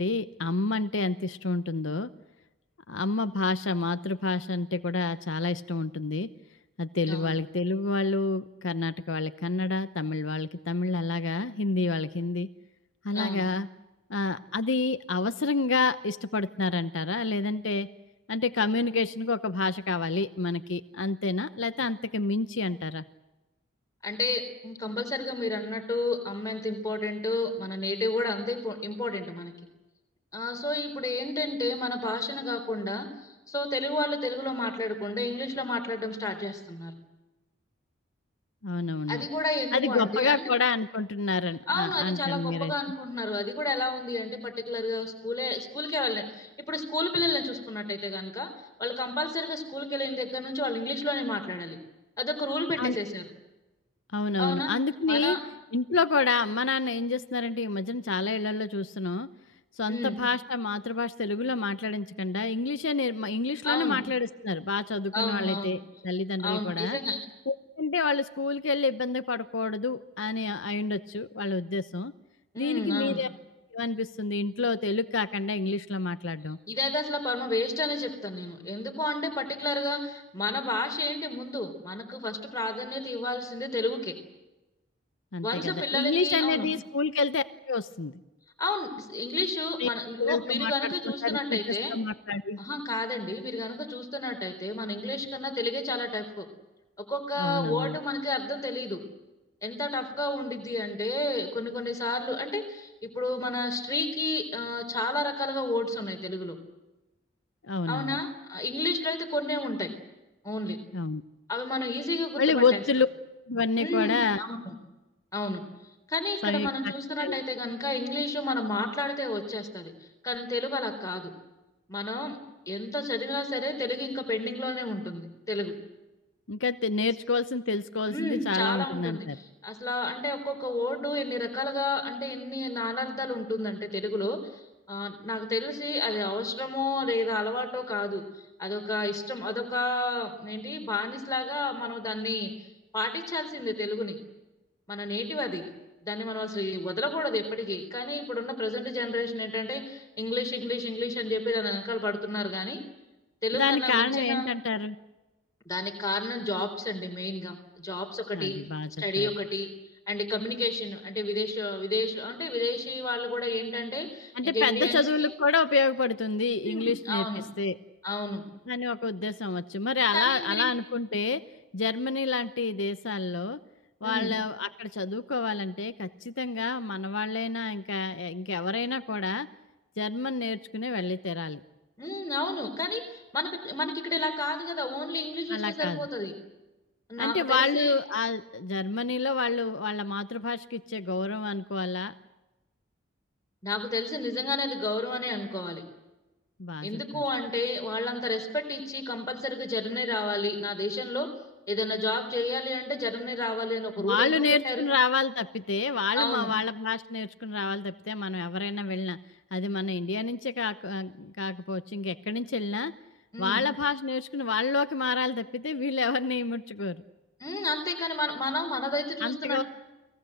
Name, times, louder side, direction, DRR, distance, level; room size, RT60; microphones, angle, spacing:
voice 1, 0.0-2.1 2.9-6.3 6.8-12.5 13.0-13.7 14.1-17.9 18.3-23.0 38.6-39.3 39.7-42.7 52.8-53.0 54.1-55.4 55.7-59.3 59.8-67.0 67.5-72.1 72.6-73.3 73.7-76.6 85.3-88.1 89.8-89.9 90.2-90.7 91.0-92.6 97.4-98.0 107.7-108.2 110.9-111.2 112.3-113.1 113.5-114.4 116.4-116.7 117.2-117.4 126.5-129.4 153.5-155.0 158.3-158.9 159.2-159.3 164.3-167.3 167.6-167.8 168.7-171.4 171.7-173.6 174.0-179.5 180.0-181.6 185.5-186.0 187.2-192.1 196.6-197.2 204.0-209.2 209.5-212.9 213.4-217.0 219.2-219.6, left 4 dB, 85° left, 12 dB, 0.9 m, -28 dB
voice 2, 24.0-29.5 30.3-36.9 39.1-40.5 41.7-48.5 48.8-51.8 52.2-53.2 54.4-54.7 55.1-55.4 59.9-60.2 63.6-64.0 65.1-65.8 66.4-67.2 72.5-73.2 76.7-84.1 85.4-86.7 88.6-91.9 92.6-96.5 97.0-99.0 99.6-106.6 107.9-109.9 110.4-110.8 111.5-112.8 113.8-114.7 115.3-115.6 116.1-119.9 120.2-121.3 121.9-122.4 122.7-125.7 128.1-134.6 134.9-138.2 138.6-142.7 142.9-144.2 144.9-145.6 146.0-152.8 153.4-154.5 155.7-158.5 159.0-159.7 160.1-165.0 166.7-167.4 168.0-168.4 170.1-170.7 174.0-174.4 182.0-186.3 187.1-187.9 193.6-195.8 196.8-201.3 201.7-204.9 206.1-206.5 213.3-213.6 217.4-219.6, left 2 dB, 15° left, 4 dB, 3.9 m, -31 dB
30.0 x 20.5 x 7.9 m, 1.0 s
head